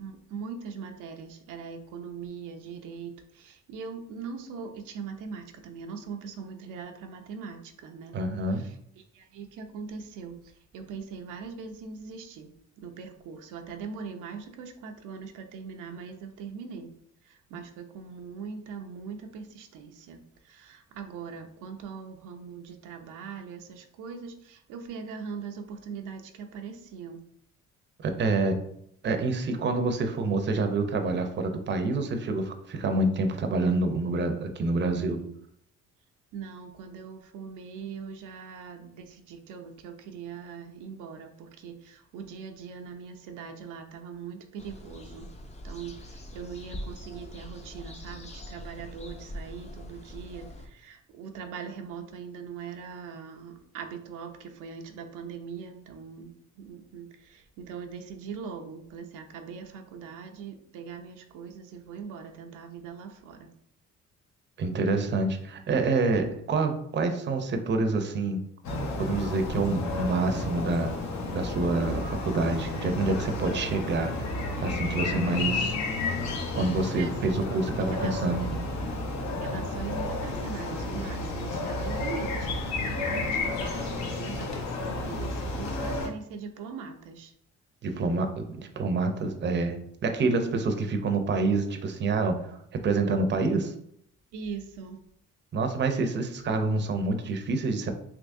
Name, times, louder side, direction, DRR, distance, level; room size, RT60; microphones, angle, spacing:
voice 1, 0.0-8.2 8.5-12.5 12.8-16.9 17.2-27.3 36.3-45.3 45.6-63.5 76.9-77.4 77.8-78.6 79.1-87.3 94.3-95.0, right 6 dB, 85° right, 4 dB, 0.5 m, -41 dB
voice 2, 8.1-8.6 28.0-28.6 29.0-35.3 64.6-68.4 69.0-70.9 71.3-74.3 74.6-75.8 76.5-78.4 87.8-92.6 92.8-93.7 95.5-97.9, right 3 dB, 35° right, 6 dB, 0.5 m, -27 dB
sound 1, 44.6-50.7, left 1 dB, 20° left, 0.5 m, -43 dB
sound 2, 68.6-86.1, left 2 dB, 65° left, 0.8 m, -32 dB
3.5 x 2.9 x 2.6 m, 0.70 s
cardioid pair, 90°, 30 cm